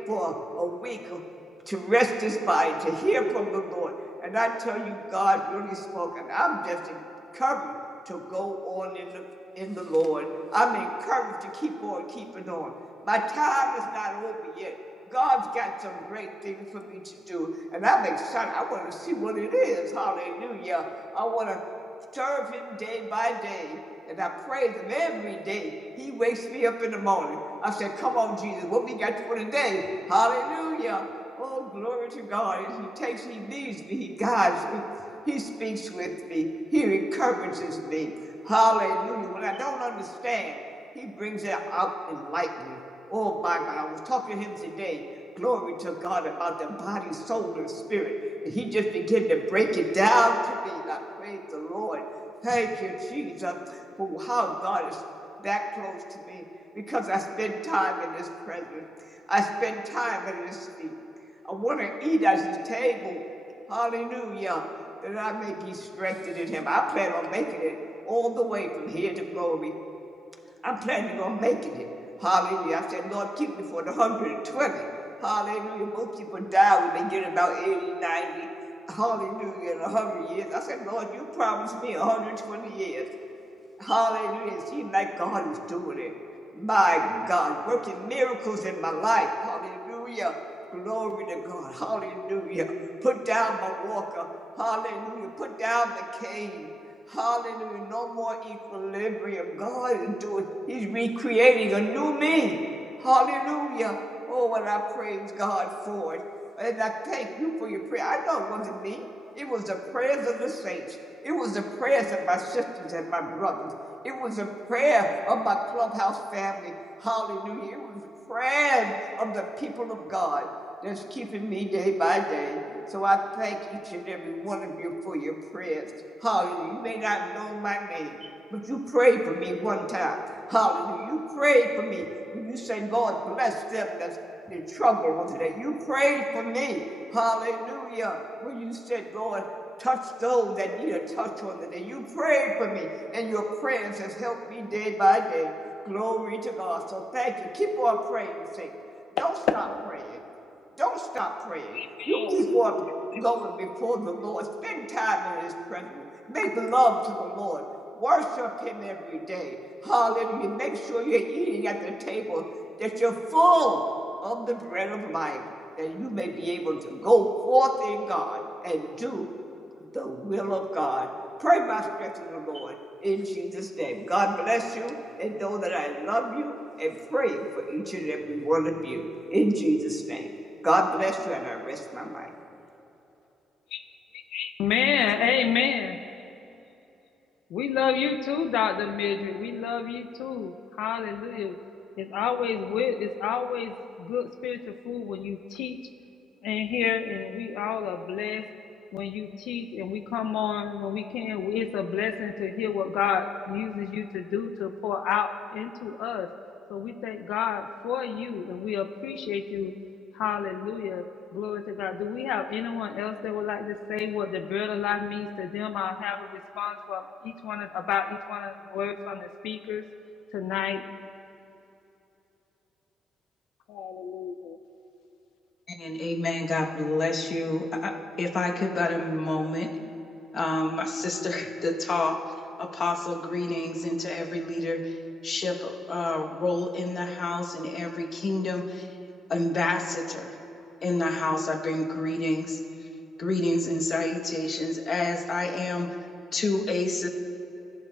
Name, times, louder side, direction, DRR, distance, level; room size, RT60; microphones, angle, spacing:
voice 1, 0.1-1.2 1.7-3.9 4.2-7.0 7.3-7.7 8.1-9.2 9.6-12.7 13.0-14.7 15.1-20.8 21.1-21.6 22.1-23.8 24.1-25.7 26.0-29.8 30.1-31.0 31.4-34.8 35.3-38.1 38.4-40.6 40.9-42.8 43.1-45.0 45.4-48.1 48.4-52.0 52.4-55.0 55.4-56.4 56.7-58.8 59.3-60.9 61.4-63.2 63.7-64.6 65.0-67.8 68.0-69.7 70.6-71.8 72.2-74.9 75.2-78.5 78.9-83.0 83.8-86.1 86.5-90.3 90.7-92.7 93.0-94.3 94.6-96.7 97.1-102.6 103.0-104.0 104.3-106.2 106.6-109.1 109.4-110.8 111.2-113.7 114.0-116.7 117.0-120.5 120.8-125.9 126.2-130.2 130.5-132.1 132.3-134.2 134.5-136.8 137.1-138.2 138.4-139.4 139.8-145.5 145.8-148.7 149.2-149.7 150.0-150.2 150.8-151.8 152.1-152.8 153.1-157.6 158.0-159.6 159.8-162.4 162.8-163.8 164.2-165.4 165.8-169.3 169.9-171.1 171.4-172.8 173.0-180.3 180.6-182.3, right 1 dB, 10° right, 2 dB, 1.1 m, -27 dB
voice 2, 151.7-152.4 183.7-183.8 184.3-186.0 187.5-191.6 192.0-195.8 196.4-198.5 198.9-206.3 206.7-209.7 210.1-211.0 211.3-219.8 220.3-220.8 223.7-224.6, left 8 dB, 85° left, 8 dB, 0.4 m, -30 dB
voice 3, 225.8-229.7 230.3-232.2 232.6-235.0 235.2-238.9 239.3-240.3 240.8-242.6 243.2-246.0 246.3-247.1, left 2 dB, 45° left, 3 dB, 0.9 m, -28 dB
14.5 x 11.0 x 2.2 m, 3.0 s
cardioid pair, 90°, 0 cm